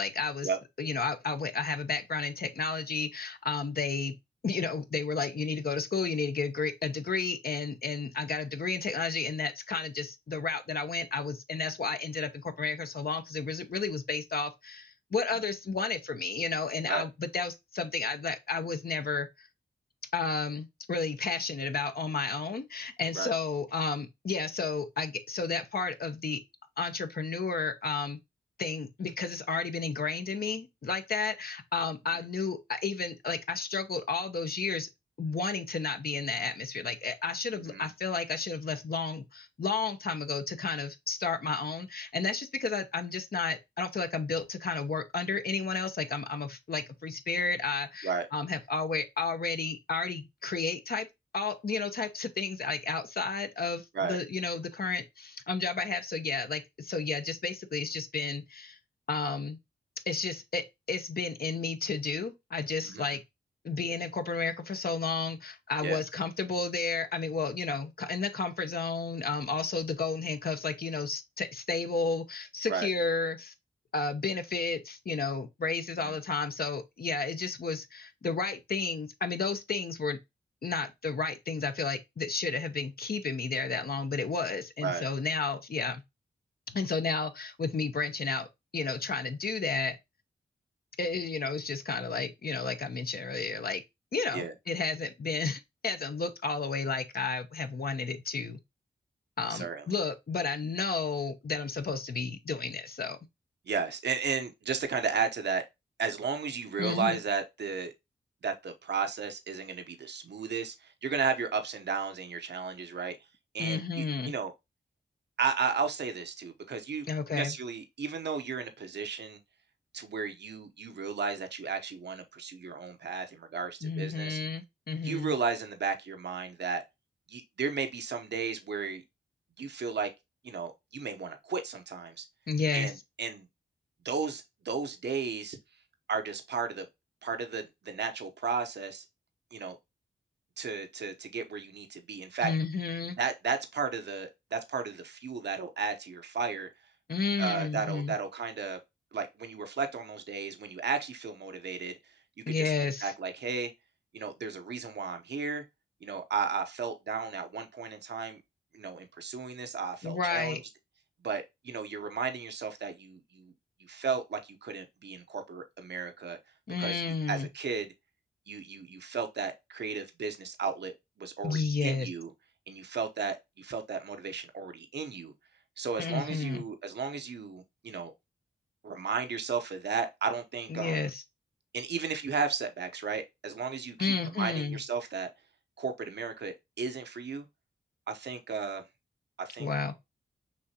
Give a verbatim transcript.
Like I was, yep. you know, I, I, I have a background in technology. Um, they, you know, they were like, you need to go to school, you need to get a degree, a degree. And, and I got a degree in technology. And that's kind of just the route that I went. I was, and that's why I ended up in corporate America so long, because it was, it really was based off what others wanted for me, you know, and yeah. I, but that was something I, like, I was never um, really passionate about on my own. And right. so, um, yeah, so I get, so that part of the entrepreneur, um, thing, because it's already been ingrained in me like that. Um, I knew even like I struggled all those years wanting to not be in that atmosphere. Like I should have, I feel like I should have left long, long time ago to kind of start my own. And that's just because I, I'm just not, I don't feel like I'm built to kind of work under anyone else. Like I'm, I'm a, like a free spirit. I right. um, have always already, already create type all, you know, types of things like outside of right. the, you know, the current um job I have. So yeah, like, so yeah, just basically it's just been, um, it's just, it, it's been in me to do. I just mm-hmm. like being in corporate America for so long, I yeah. was comfortable there. I mean, well, you know, in the comfort zone, um, also the golden handcuffs, like, you know, st- stable, secure, right. uh, benefits, you know, raises all the time. So yeah, it just was the right things. I mean, those things were not the right things, I feel like, that should have been keeping me there that long, but it was. And right. so now, yeah. And so now with me branching out, you know, trying to do that, it, you know, it's just kind of like, you know, like I mentioned earlier, like, you know, yeah. it hasn't been, hasn't looked all the way like I have wanted it to um, look, but I know that I'm supposed to be doing this. So. Yes. And, and just to kind of add to that, as long as you realize mm-hmm. that the, that the process isn't going to be the smoothest, you're going to have your ups and downs and your challenges, right? And, mm-hmm. you, you know, I, I, I'll say this too, because you okay. necessarily, even though you're in a position to where you, you realize that you actually want to pursue your own path in regards to mm-hmm. business, mm-hmm. you realize in the back of your mind that you, there may be some days where you feel like, you know, you may want to quit sometimes. Yes. And, and those, those days are just part of the, part of the, the natural process, you know, to, to, to get where you need to be. In fact, mm-hmm. that, that's part of the, that's part of the fuel that'll add to your fire. Mm-hmm. Uh, that'll, that'll kind of like, when you reflect on those days, when you actually feel motivated, you can yes. just think back like, hey, you know, there's a reason why I'm here. You know, I, I felt down at one point in time, you know, in pursuing this, I felt right. challenged, but you know, you're reminding yourself that you, you, you felt like you couldn't be in corporate America because mm. you, as a kid, you, you, you felt that creative business outlet was already yes. in you, and you felt that, you felt that motivation already in you. So as mm-hmm. long as you, as long as you, you know, remind yourself of that, I don't think, um, yes. and even if you have setbacks, right, as long as you keep mm-hmm. reminding yourself that corporate America isn't for you, I think, uh, I think, wow.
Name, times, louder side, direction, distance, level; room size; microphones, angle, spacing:
voice 1, 0.0-0.5 0.8-4.1 4.4-19.5 20.1-26.4 26.8-28.2 28.6-34.9 35.2-51.1 51.3-58.8 59.1-59.6 60.1-63.2 63.6-73.5 73.9-80.2 80.6-86.0 86.7-88.5 88.7-90.0 91.0-93.8 94.1-98.6 99.4-103.2 106.8-107.2 113.6-114.3 117.1-117.5 123.8-125.3 132.5-132.9 142.4-143.2 147.1-148.1 152.5-153.1 160.0-160.6 166.7-167.5 171.4-172.1 176.0-176.6 180.7-181.2 184.0-184.8 189.6-189.9, left 4 dB, 55° left, 0.8 m, -32 dB
voice 2, 37.5-37.9 48.0-48.3 53.9-54.2 62.9-63.2 65.8-66.0 72.7-72.9 76.0-76.2 84.8-85.1 94.3-94.5 99.5-99.9 103.7-105.6 106.0-107.9 108.4-113.2 113.5-114.5 115.4-117.1 117.3-119.4 119.9-124.4 125.0-126.8 127.3-129.0 129.6-130.1 130.4-132.2 132.7-133.4 134.0-135.6 136.1-136.8 137.2-139.0 139.5-139.8 140.6-142.5 143.2-146.7 147.4-148.8 149.1-151.9 152.6-152.7 153.0-153.7 154.1-155.6 156.0-158.4 158.7-160.6 161.2-163.5 163.9-166.4 166.8-167.0 167.3-167.9 168.5-170.9 171.2-172.3 172.7-175.3 175.8-178.1 178.8-181.1 181.7-185.3 185.8-187.4 188.1-188.8 189.4-189.7, right 5 dB, 70° right, 0.9 m, -34 dB
6.2 x 2.7 x 2.8 m
cardioid pair, 45°, 19 cm